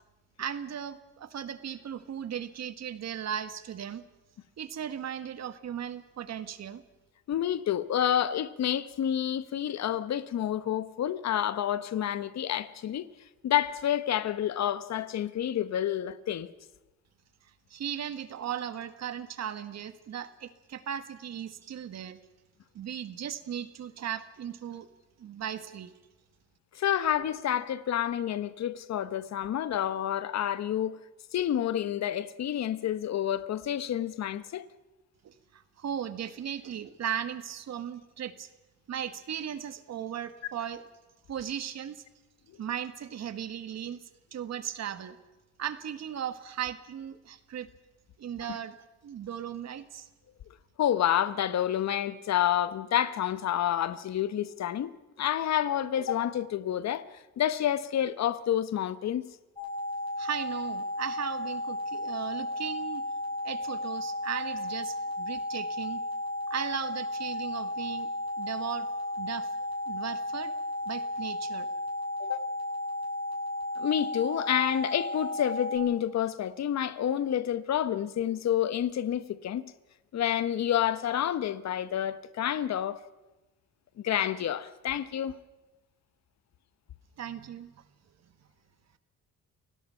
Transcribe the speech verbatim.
and uh, for the people who dedicated their lives to them. It's a reminder of human potential. Me too. Uh, it makes me feel a bit more hopeful uh, about humanity, actually. That's we're capable of such incredible things. Even with all our current challenges, the capacity is still there. We just need to tap into wisely. So, have you started planning any trips for the summer, or are you still more in the experiences over possessions mindset? Oh, definitely planning some trips. My experiences over po- positions mindset heavily leans towards travel. I'm thinking of hiking trip in the Dolomites. Oh wow, the Dolomites, uh, that sounds uh, absolutely stunning. I have always wanted to go there. The sheer scale of those mountains. I know. I have been cooki- uh, looking at photos and it's just breathtaking. I love that feeling of being dwarfed, dwarfed by nature. Me too, and it puts everything into perspective. My own little problem seems so insignificant when you are surrounded by that kind of grandeur. Thank you. Thank you.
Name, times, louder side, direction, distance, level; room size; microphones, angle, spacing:
voice 1, 0.4-4.0 4.6-6.8 17.7-22.2 22.7-24.9 25.2-25.9 35.2-38.5 38.9-40.8 41.3-42.0 42.6-45.2 45.6-47.7 48.2-48.8 49.0-50.1 60.2-63.0 63.4-66.0 66.5-68.1 68.4-68.9 69.2-69.5 69.9-70.5 70.8-71.7 87.2-87.9, right 9 dB, 60° right, 1.5 m, -37 dB
voice 2, 7.3-13.1 13.4-16.5 26.7-31.0 31.3-34.7 48.5-48.6 50.8-54.9 55.2-57.0 57.4-59.2 72.2-72.5 73.8-79.6 80.1-83.0 84.0-85.4, left 10 dB, 60° left, 1.0 m, -29 dB
sound 1, 59.6-75.8, left 1 dB, 20° left, 7.7 m, -34 dB
29.5 x 17.5 x 5.6 m
cardioid pair, 90°, 30 cm